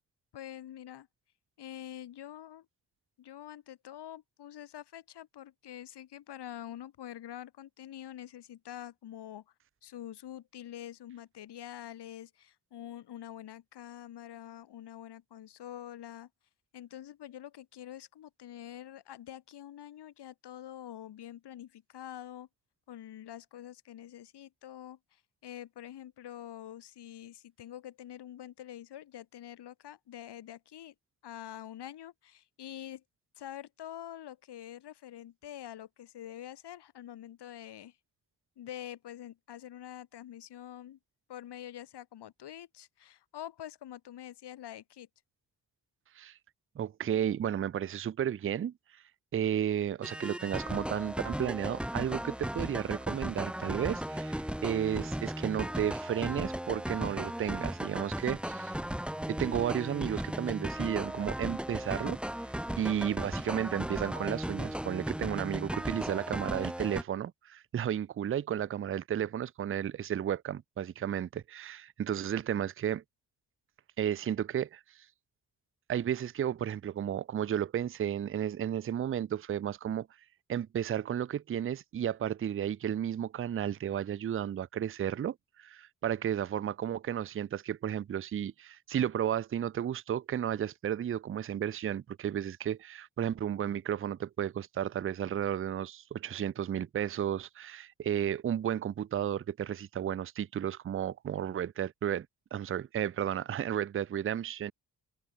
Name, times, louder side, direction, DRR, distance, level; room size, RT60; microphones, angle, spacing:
voice 1, 0.3-1.1 1.6-2.7 3.2-9.4 9.8-16.3 16.7-22.5 22.9-30.9 31.2-33.0 33.4-38.0 38.6-41.0 41.3-45.1, left 11 dB, 70° left, 1.7 m, -46 dB
voice 2, 46.8-48.7 49.3-58.7 59.3-62.2 62.8-73.0 74.0-74.8 75.9-80.1 80.5-102.3 102.5-104.7, right 10 dB, 30° right, 0.5 m, -33 dB
sound 1, 50.0-67.0, equal, 5° right, 0.9 m, -36 dB
open air
supercardioid pair, 45°, 41 cm